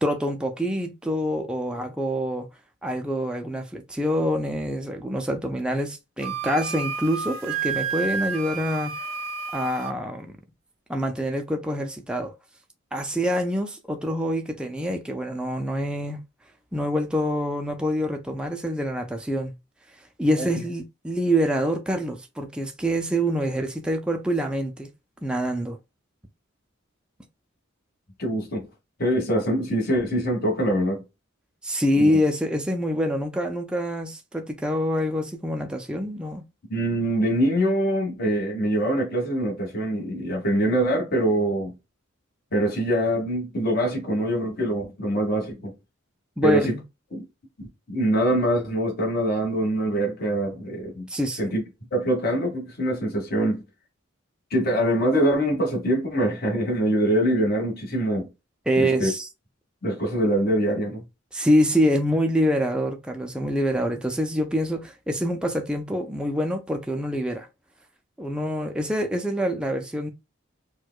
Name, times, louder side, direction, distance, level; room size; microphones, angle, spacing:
voice 1, 0.0-2.5 2.8-9.0 9.5-10.3 10.9-12.3 12.9-16.2 16.7-19.5 20.2-24.9 25.2-25.8 31.6-36.4 46.4-46.8 51.1-51.4 58.7-59.3 61.3-67.5 68.2-70.1, equal, 5° right, 0.3 m, -26 dB
Wind instrument woodwind instrument, 6.2-10.0, right 6 dB, 90° right, 0.6 m, -31 dB
voice 2, 28.2-28.6 29.0-31.0 32.0-32.2 36.7-41.7 42.5-45.7 46.4-46.7 47.1-47.2 47.9-51.1 51.4-51.6 51.9-53.6 54.5-58.3 58.8-59.1 59.8-61.0, right 1 dB, 45° left, 1.2 m, -24 dB
4.5 x 2.2 x 2.2 m
head